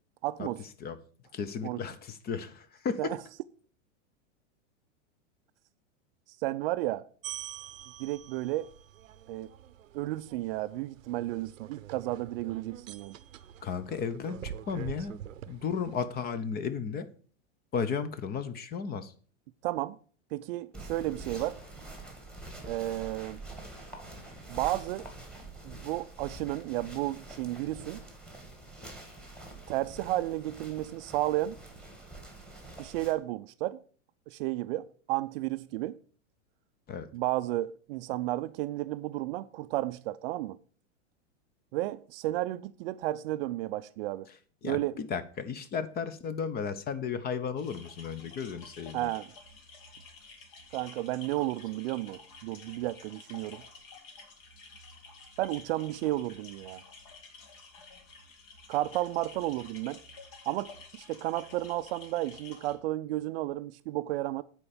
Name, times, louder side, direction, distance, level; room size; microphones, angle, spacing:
voice 1, 0.2-0.6 1.6-1.8 3.0-3.2 6.4-7.1 8.0-8.7 9.3-9.5 9.9-13.2 19.6-20.0 20.3-21.6 22.6-23.4 24.5-25.1 25.6-28.0 29.7-31.6 32.8-33.8 34.3-36.0 37.1-40.6 41.7-44.3 44.6-44.9 48.9-49.3 50.7-53.6 55.4-56.8 58.7-60.0 60.5-60.7 61.1-64.4, right 16 dB, 50° right, 0.5 m, -32 dB
voice 2, 1.3-3.1 13.6-15.2 15.5-17.1 17.7-19.1 36.9-37.1 44.6-49.1, left 6 dB, 25° left, 0.8 m, -34 dB
sound 1, 7.2-16.1, right 11 dB, 90° right, 0.7 m, -45 dB
sound 2, 20.7-33.1, right 2 dB, ahead, 2.0 m, -46 dB
sound 3, 47.6-62.7, left 3 dB, 50° left, 2.7 m, -51 dB
9.3 x 4.5 x 7.1 m
hypercardioid pair, 125°, 38 cm